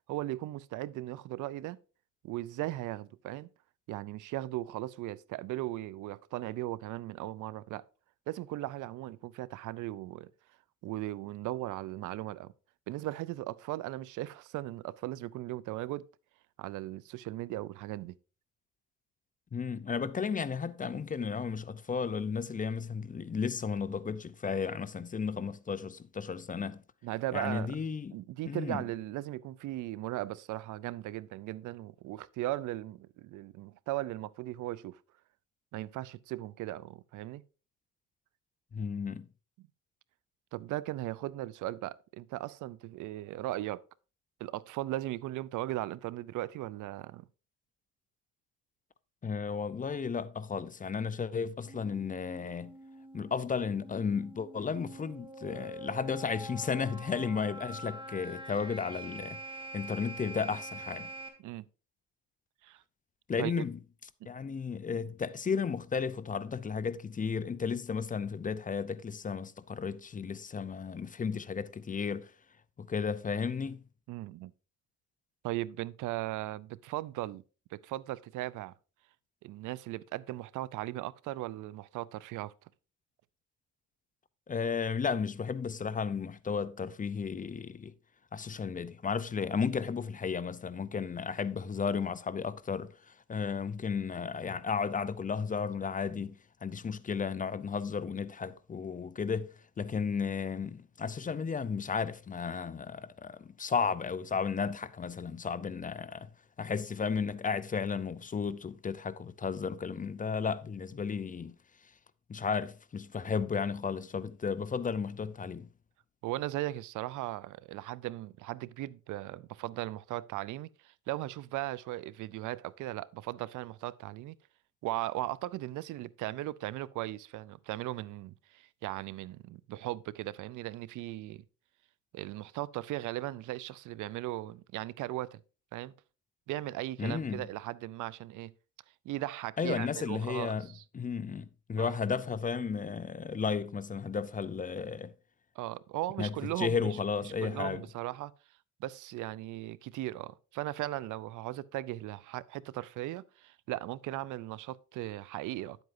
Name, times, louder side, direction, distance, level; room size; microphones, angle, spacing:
voice 1, 0.1-1.8 2.2-3.5 3.9-7.8 8.3-10.3 10.8-12.5 12.9-16.1 16.6-18.2 27.0-27.7 28.1-35.0 35.7-37.4 40.5-43.8 44.4-47.3 61.4-61.7 62.6-62.8 63.4-63.5 74.1-74.5 75.4-77.4 77.7-78.7 79.4-82.5 116.2-124.3 124.8-131.4 132.1-135.4 135.7-135.9 136.5-138.5 139.1-140.8 141.8-141.9 145.6-147.0 147.2-148.3 148.8-155.8, right 16 dB, 80° right, 0.5 m, -37 dB
voice 2, 19.5-26.8 27.3-28.2 28.5-28.8 38.7-39.3 49.2-52.7 53.1-61.1 63.3-63.8 64.3-72.3 72.8-73.8 84.5-87.9 88.3-106.3 106.6-111.5 112.3-115.7 137.0-137.5 139.6-140.7 140.9-145.1 146.2-147.8, left 6 dB, 25° left, 0.6 m, -34 dB
sound 1, 51.6-61.3, right 2 dB, 15° right, 2.3 m, -45 dB
10.5 x 8.0 x 2.6 m
cardioid pair, 90°, 30 cm